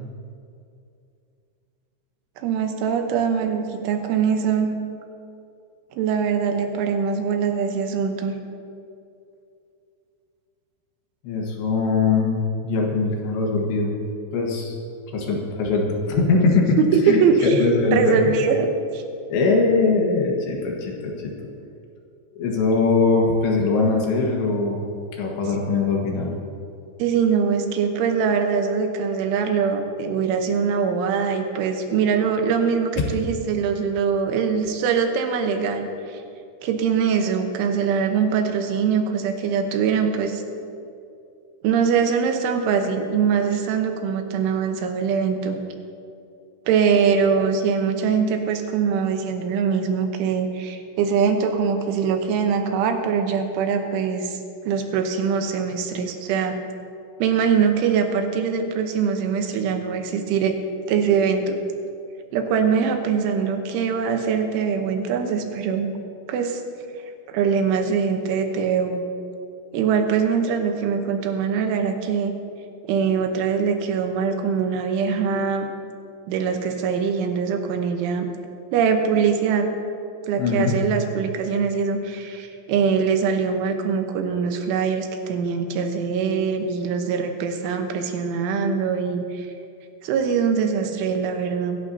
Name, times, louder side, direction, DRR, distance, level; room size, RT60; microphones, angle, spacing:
voice 1, 2.4-4.7 5.9-8.4 16.8-19.0 27.0-36.2 36.6-40.4 41.6-45.6 46.7-54.4 54.7-56.6 57.2-60.6 60.9-61.6 62.3-65.9 66.3-66.6 67.3-69.0 69.7-72.3 72.9-75.7 76.3-78.3 78.7-79.7 80.3-89.5 90.0-91.8, right 6 dB, 90° right, 5 dB, 3.5 m, -22 dB
voice 2, 11.2-13.9 14.3-14.8 15.1-16.8 17.1-18.4 19.3-21.5 22.4-24.8 25.1-26.3 80.4-80.7, left 4 dB, 75° left, -1 dB, 3.6 m, -21 dB
25.0 x 11.0 x 2.8 m, 2.6 s
omnidirectional pair, 5.4 m